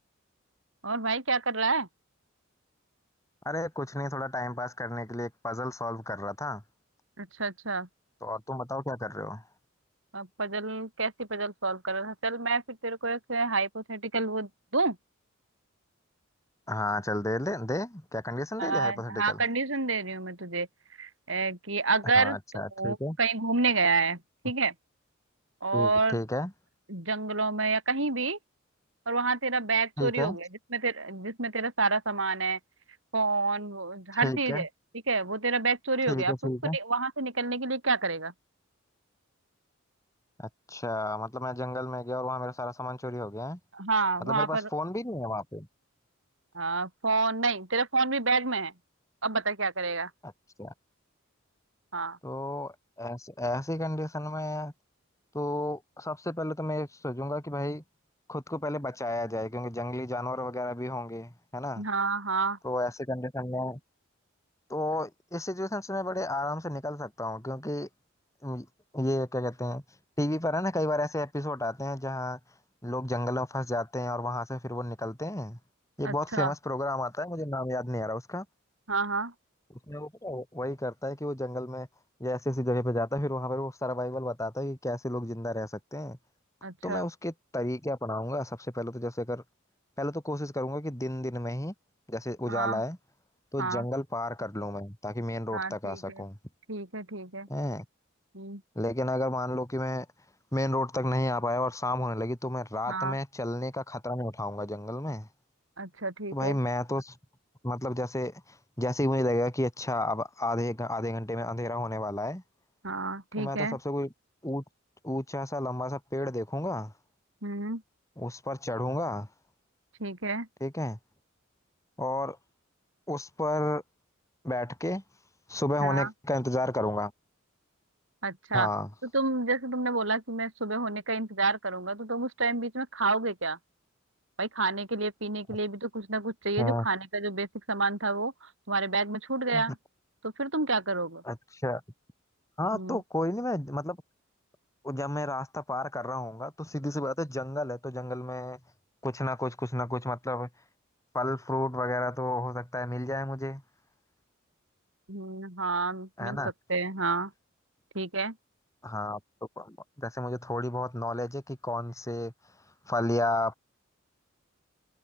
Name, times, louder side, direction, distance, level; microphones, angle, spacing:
voice 1, 0.8-1.9 7.2-7.9 10.1-15.0 18.6-20.7 21.0-24.2 24.4-24.7 25.6-26.2 26.9-28.4 29.1-32.6 33.1-34.7 35.1-36.3 36.6-38.3 43.7-44.7 46.5-48.7 49.2-50.1 51.9-52.2 61.8-62.6 76.0-76.5 78.9-79.3 86.6-87.1 92.5-92.8 93.6-93.8 95.5-96.0 96.7-97.5 98.3-98.6 102.9-103.1 105.8-106.6 112.8-113.8 117.4-117.8 120.0-120.5 125.8-126.1 128.2-128.7 129.1-133.6 134.4-138.3 138.7-139.8 140.2-141.2 142.7-143.0 155.1-156.4 156.7-157.3 157.9-158.3, right 3 dB, 70° right, 7.8 m, -29 dB
voice 2, 3.5-6.6 8.2-9.4 16.7-19.4 22.1-23.2 25.7-26.5 30.0-30.4 34.2-34.7 36.1-36.8 40.4-43.6 44.2-45.7 50.2-50.3 50.6-50.7 52.2-54.7 55.3-57.8 58.3-61.8 62.6-63.8 64.7-67.9 68.4-68.7 68.9-69.8 70.2-72.4 72.8-75.6 76.0-78.5 79.9-81.9 82.2-86.2 86.8-89.4 90.0-91.7 92.1-93.0 93.5-96.4 97.5-97.8 98.8-100.1 100.5-105.3 106.3-107.2 107.6-112.4 113.4-114.1 114.4-114.6 115.0-116.9 118.2-119.3 120.6-121.0 122.0-122.4 123.1-123.8 124.4-125.0 125.5-127.1 128.5-128.9 136.6-136.9 139.5-139.6 141.2-141.8 142.6-144.0 144.8-148.6 149.0-150.5 151.1-153.6 156.2-156.5 158.8-159.2 159.6-162.3 162.9-163.6, left 1 dB, 15° left, 3.6 m, -32 dB
head